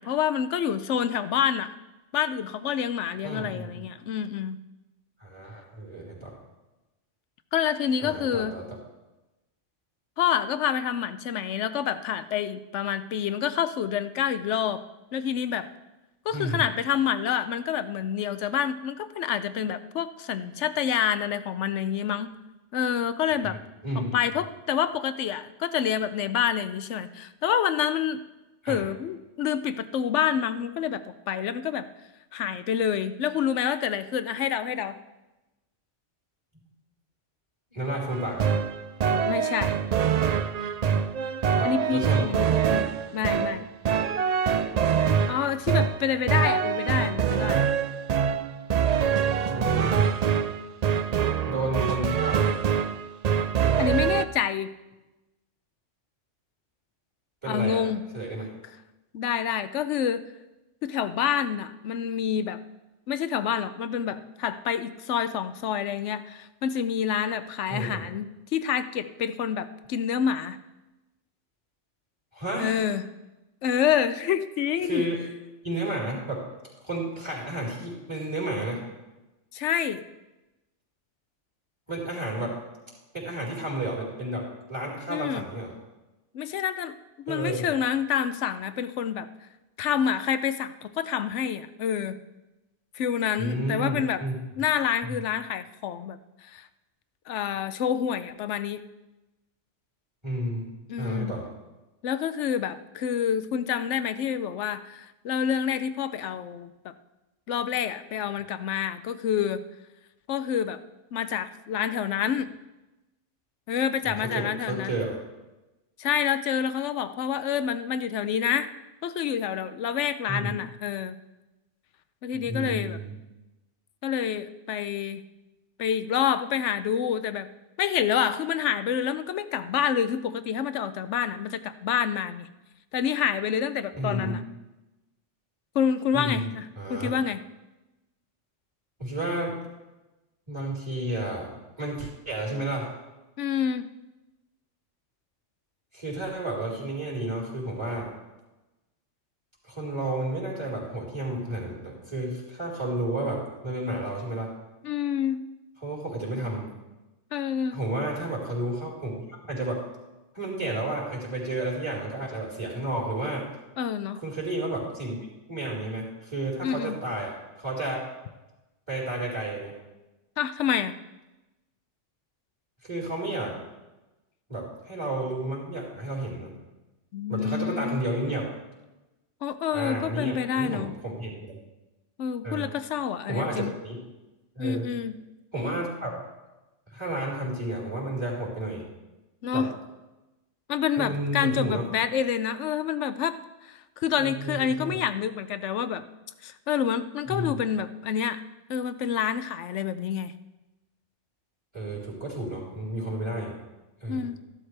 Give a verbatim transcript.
เพราะว่ามันก็อยู่โซนแถวบ้านอะบ้านอื่นเขาก็เลี้ยงหมาเลี้ยงอะไรอะไรเงี้ยอืมอืมอ่าเออไงต่อก็แล้วทีนี้ก็คือ อ่าต่อต่อต่อพ่ออะก็พาไปทำหมันใช่ไหมแล้วก็แบบผ่านไปอีกประมาณปีมันก็เข้าสู่เดือนเก้าอีกรอบแล้วทีนี้แบบก็คือขอืมนาดไปทำหมันแล้วอ่ะมันก็แบบเหมือนเหนียวจากบ้านมันก็เป็นอาจจะเป็นแบบพวกสัญชาตญาณอะไรของมันอย่างงี้มั้งเออก็เลยแบบอืมออกไปเพราะแต่ว่าปกติอ่ะก็จะเลี้ยงแบบในบ้านอะไรอย่างงี้ใช่ไหมแต่ว่าวันนั้นมันเผลออ่าลืมปิดประตูบ้านมั้งมันก็เลยแบบออกไปแล้วมันก็แบบหายไปเลยแล้วคุณรู้ไหมว่าเกิดอะไรขึ้นอ่ะให้เดาให้เดาน้ำลายฟูมปากไม่ใช่อันนี้มีรถชนไม่ไม่เอาที่แบบเป็นไปได้อะเป็นไปได้เป็นไปได้ โดนคนฆ่าอันนี้ไม่แน่ใจเป็นอะไรอ่ะเอางงเฉลยได้ไหมได้ได้ก็คือคือแถวบ้านอ่ะมันมีแบบไม่ใช่แถวบ้านหรอกมันเป็นแบบถัดไปอีกซอยสองซอยอะไรเงี้ยมันจะมีร้านแบบขายอืมอาหารที่ทาร์เก็ตเป็นคนแบบกินเนื้อหมาฮะเออเออจริงคือกินเนื้อหมาแบบคนขายอาหารที่เป็นเนื้อหมานะใช่เป็นอาหารแบบเป็นอาหารที่ทำเลยเหรอเป็นเป็นแบบร้านข้าวตามอืมสั่งเนี่ยเหรอไม่ใช่นะเอมันไม่เชิงนะอตามสั่งนะเป็นคนแบบทำอ่ะใครไปสั่งเขาก็ทำให้อ่ะเออฟิลนั้นอืแต่ว่าเป็นแบบมอืมหน้าร้านคือร้านขายของแบบเอ่อโชว์ห่วยอ่ะประมาณนี้ อืมอืมอ่าไม่ต่อแล้วก็คือแบบคือคุณจำได้ไหมที่บอกว่าเล่าเรื่องแรกที่พ่อไปเอาแบบรอบแรกอะไปเอามันกลับมาก็คือก็คือแบบมาจากร้านแถวนั้นเออไปจับมาจากเขาเก็บร้านแถวนั้นเขาเจอใช่แล้วเจอแล้วเขาก็บอกพ่อว่าเออมันมันอยู่แถวนี้นะก็คืออยู่แถวละแวกร้านอืมนั้นอ่ะเออแล้วทีอืนี้ก็เลยแบบมก็เลยไปไปอีกรอบก็ไปหาดูแต่แบบไม่เห็นแล้วอ่ะคือมันหายไปเลยแล้วมันก็ไม่กลับบ้านเลยคือปกติถ้ามันจะออกจากบ้านอ่ะมันจะกลับบ้านมาไงแต่นี่หายไปเลยตั้งแต่แบบอืมตอนนั้นอ่ะคุณคุณอืมว่าไงอ่ะอ่า คุณคิดว่าไงผมคิดว่าบางทีอ่ะมันแก่แล้วใช่ไหมล่ะอืมคือถ้าแบบเราคิดในแง่ดีเนาะคือผมว่าคนเรามันไม่น่าจะแบบโหดเหี้ยมขนาดนั้นแบบคือถ้าเขารู้ว่าแบบมันเป็นหมาเราใช่ไหมล่ะอืมเขาก็คงอาจจะไม่ทเำผมออว่าถ้าแบบเขารู้เขาผมอาจจะแบบถ้ามันแก่แล้วว่าอาจจะไปเจออะไรสักอย่างมันก็อาจจะแบบเสียข้างนอกหรือว่าเออเนาะคุณเคยได้ยินว่าแบบสิ่งแมวอย่างนี้ไหมคือถ้าเขาอืมอืมจะตายอ่ะเขาจะไปตายไกลๆเลยอ่ะทำไมอ่ะคือเขาไม่อยากแบบให้เรารู้มั้งไม่อยากให้เราเห็น อืแบบเขาจะไปตามคนเดียวม เงียบเออเออๆอ่าก็เป็นอันนี้อันนี้ผมไปได้เนาะผมเห็นเอออ่าพูดแล้วก็เศร้าอ่ะผมว่าอาจอันเนี้ยจริงจะแบบนี้เอออืมอืมผมว่าแบบถ้าร้านทำจริงอ่ะผมว่ามันจะโหดไปหน่อยเนาะแบบมันเป็นแบบมันการจบแบบหดหู่เนาะแบดเอเลยนะเออถ้ามันแบบภาพคือตอนนี้อืมอืคืออันนี้ก็มอืมไม่อยากนึกเหมือนกันแต่ว่าแบบเออหรือมันมันก็อืมดูเป็นแบบอันเนี้ยเออมันเป็นร้านขายอะไรแบบนี้ไงเออถูกก็ถูกเนาะมันมีความเป็นไปได้เอออืม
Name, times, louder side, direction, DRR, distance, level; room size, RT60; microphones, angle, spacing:
voice 1, 0.0-1.8 2.1-4.6 7.5-8.6 10.2-14.8 15.1-15.7 16.2-22.3 22.7-23.6 24.0-28.2 28.6-31.9 32.3-35.0 39.3-39.7 41.6-43.7 45.3-47.7 53.8-54.7 57.5-58.0 59.1-60.2 60.8-62.6 63.1-70.6 72.6-73.0 73.6-75.1 79.5-80.0 85.1-85.4 86.3-89.3 89.8-92.2 92.9-94.2 94.6-96.7 97.3-98.9 100.9-101.3 102.0-106.9 107.5-109.7 110.3-110.8 111.1-112.5 113.7-114.9 116.0-118.7 119.0-121.2 122.2-123.0 124.0-125.2 125.8-127.5 127.8-132.5 132.9-134.4 135.7-137.4 143.4-143.9 154.8-155.4 157.3-157.8 163.8-164.2 166.6-167.0 170.4-171.0 177.1-178.0 179.4-180.9 182.2-183.7 184.6-185.1 189.4-189.7 190.7-193.3 193.6-196.0 196.4-198.4 198.7-200.3 204.1-204.4, left 9 dB, 75° left, 12 dB, 0.9 m, -28 dB
voice 2, 3.2-3.8 5.2-6.3 8.0-8.6 16.3-16.7 23.8-24.2 28.6-28.8 37.7-38.5 41.6-42.3 49.5-50.1 51.4-52.5 57.4-57.8 58.1-58.5 67.7-68.0 72.3-72.8 74.8-75.2 75.6-76.5 76.8-78.8 81.9-82.5 83.1-85.7 87.3-87.7 93.4-94.3 100.2-101.5 114.1-115.2 120.3-120.5 122.3-123.1 133.9-134.4 136.1-136.5 136.8-137.1 139.0-139.6 140.5-141.5 141.8-142.9 145.9-148.1 149.7-154.5 155.8-156.7 157.7-159.8 160.3-163.5 164.2-165.1 165.5-167.3 167.6-168.0 168.9-169.7 172.8-173.6 174.5-176.5 177.3-178.5 179.7-181.5 182.4-182.7 183.3-184.0 184.5-184.9 185.5-186.2 186.9-188.8 189.5-189.7 191.0-191.8 194.2-195.0 197.3-197.5 201.7-203.5 204.0-204.3, right 1 dB, 20° right, -5 dB, 3.9 m, -31 dB
Musket Tango, 38.1-54.3, right 7 dB, 70° right, 0.4 m, -24 dB
14.5 x 12.0 x 3.3 m, 1.0 s
omnidirectional pair, 1.2 m